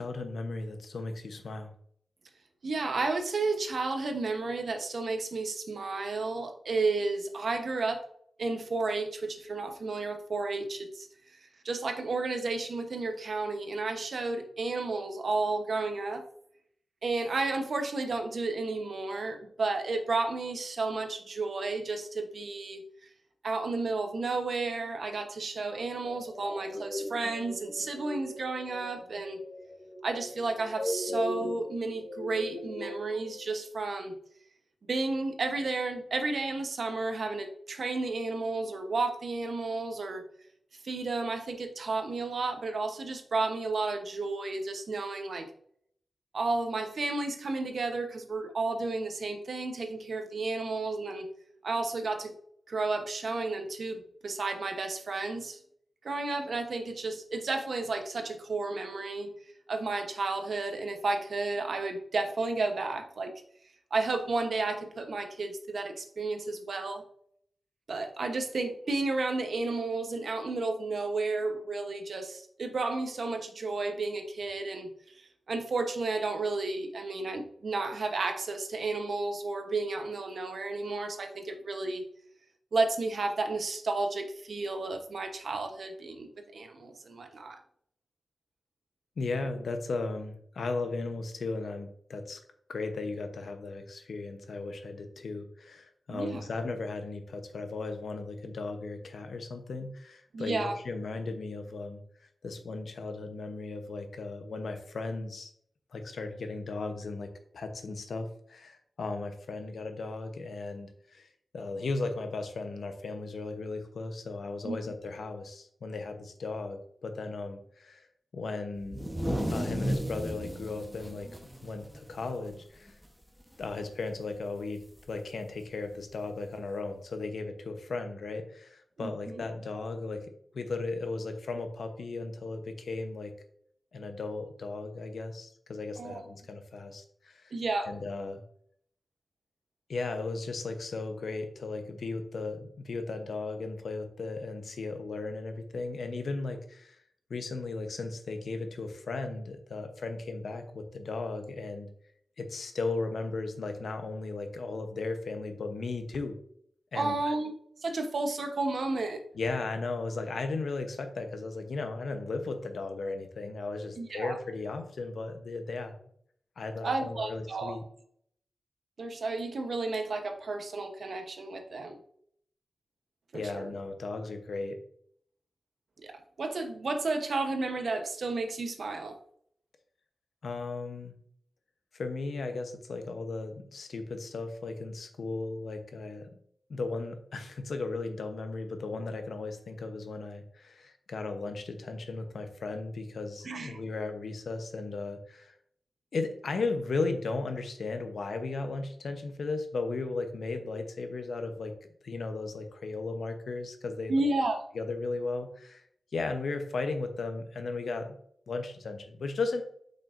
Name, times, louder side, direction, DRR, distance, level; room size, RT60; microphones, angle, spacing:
voice 1, 0.0-1.7 49.6-49.8 89.2-92.4 92.7-102.0 102.4-105.5 105.9-107.3 107.5-111.3 111.5-118.1 118.3-119.1 119.5-122.9 123.6-130.3 130.5-133.3 133.9-137.5 137.8-138.4 139.9-147.0 147.3-151.9 152.4-156.4 156.9-157.4 159.3-165.9 166.6-167.8 173.3-174.8 180.4-181.1 181.9-186.3 186.7-195.6 196.1-201.7 202.0-204.1 204.7-205.8 206.1-208.1 208.5-209.6, left 3 dB, 85° left, 7 dB, 0.8 m, -36 dB
voice 2, 2.6-8.0 8.4-11.1 11.6-16.2 17.0-22.8 23.4-29.4 30.0-34.1 34.9-40.2 40.8-45.5 46.3-51.3 51.6-52.3 52.7-55.6 56.0-59.3 59.7-63.3 63.9-67.0 67.9-74.9 75.1-82.0 82.7-87.6 96.1-96.4 100.3-100.8 114.6-114.8 129.0-129.4 136.0-136.2 137.5-137.9 156.9-157.5 157.8-159.2 164.0-164.4 166.8-167.8 169.0-172.0 173.3-173.7 176.0-179.2 193.4-193.8 204.1-204.6, right 3 dB, 75° right, 5 dB, 0.9 m, -32 dB
sound 1, 26.0-33.4, left 1 dB, 35° left, 2.5 m, -38 dB
sound 2, 118.8-122.5 122.9-123.0 123.4-123.9 125.0-125.1 126.1-126.2, equal, ahead, 1.0 m, -34 dB
7.1 x 5.5 x 2.6 m, 0.65 s
wide cardioid pair, 100°, 0 cm